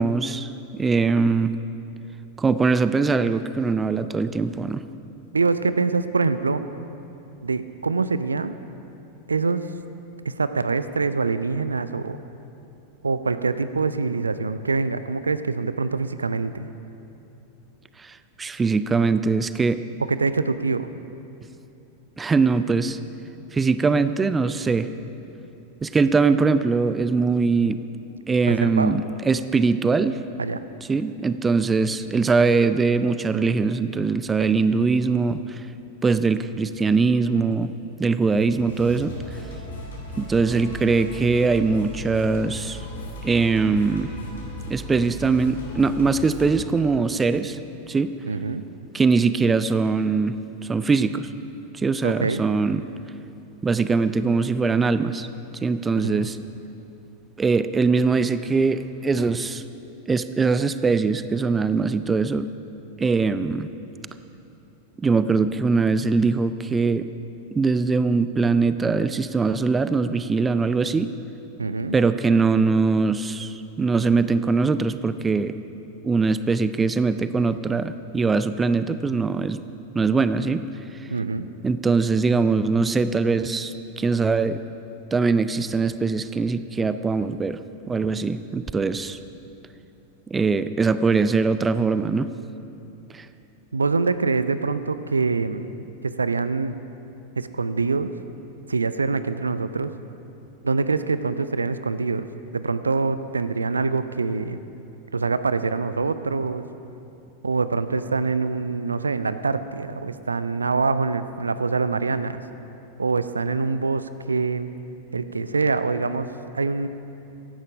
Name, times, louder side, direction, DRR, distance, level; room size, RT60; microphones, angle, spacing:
voice 1, 0.0-1.5 2.4-4.8 18.0-19.8 22.2-23.0 23.5-24.9 25.8-27.8 28.3-30.2 30.9-35.6 36.0-37.7 38.0-39.1 40.2-42.8 43.2-44.1 44.7-47.6 47.9-48.1 48.9-50.3 50.7-51.3 51.7-52.8 53.6-55.3 55.6-56.4 57.4-59.6 60.1-62.5 63.0-63.7 65.0-67.1 67.5-71.1 71.9-75.5 76.0-79.6 80.0-80.6 81.6-84.6 85.1-87.6 87.9-89.2 90.3-92.3 93.1-93.3, right 4 dB, 15° right, 13 dB, 0.4 m, -22 dB
voice 2, 5.3-6.6 7.4-8.6 9.3-9.7 10.2-12.2 13.0-16.7 20.1-20.9 28.5-29.0 30.4-30.6 48.3-48.6 52.0-52.4 56.0-56.3 71.6-72.0 81.1-81.5 93.7-96.8 97.4-98.1 98.7-99.9 100.6-102.3 102.5-104.6 105.1-106.6 107.4-112.4 113.0-114.7 115.1-116.3 116.5-116.9, right 4 dB, 75° right, 12 dB, 0.4 m, -24 dB
Singing, 38.2-46.5, equal, 65° left, 3.4 m, -36 dB
15.5 x 11.0 x 5.0 m, 2.8 s
figure-of-eight pair, 90°, 0 cm